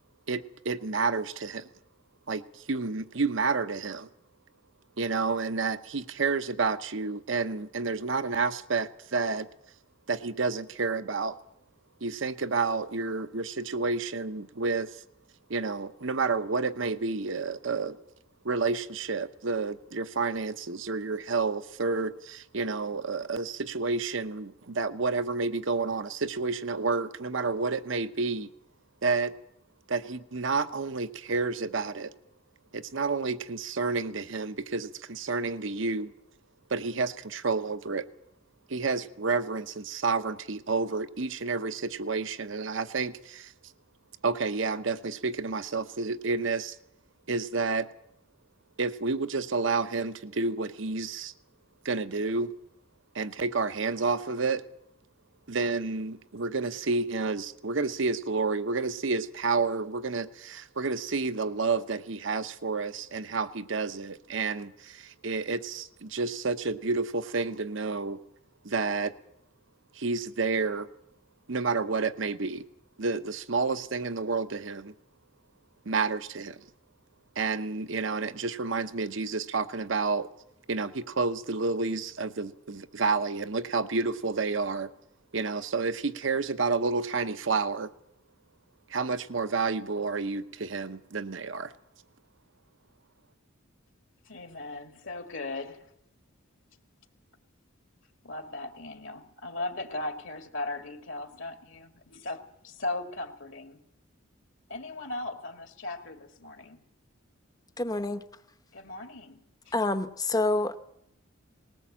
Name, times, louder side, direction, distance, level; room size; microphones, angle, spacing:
voice 1, 0.3-1.7 2.3-4.1 5.0-9.5 10.1-11.4 12.0-15.0 15.5-18.0 18.4-28.5 29.0-29.3 29.9-32.1 32.7-36.1 36.7-38.1 38.7-43.5 44.2-46.8 47.3-47.9 48.8-51.3 51.8-52.5 53.1-54.6 55.5-68.2 68.6-69.1 69.9-70.9 71.5-72.6 73.0-74.9 75.9-76.6 77.4-80.3 80.7-84.9 85.3-87.9 88.9-91.7, right 4 dB, 60° right, 0.9 m, -30 dB
voice 2, 94.3-95.9 98.2-103.8 104.7-106.8 108.7-109.4 109.7-109.8, left 2 dB, 65° left, 2.2 m, -37 dB
voice 3, 107.8-108.2 109.7-110.9, left 2 dB, 20° left, 0.9 m, -28 dB
20.0 x 18.5 x 7.5 m
head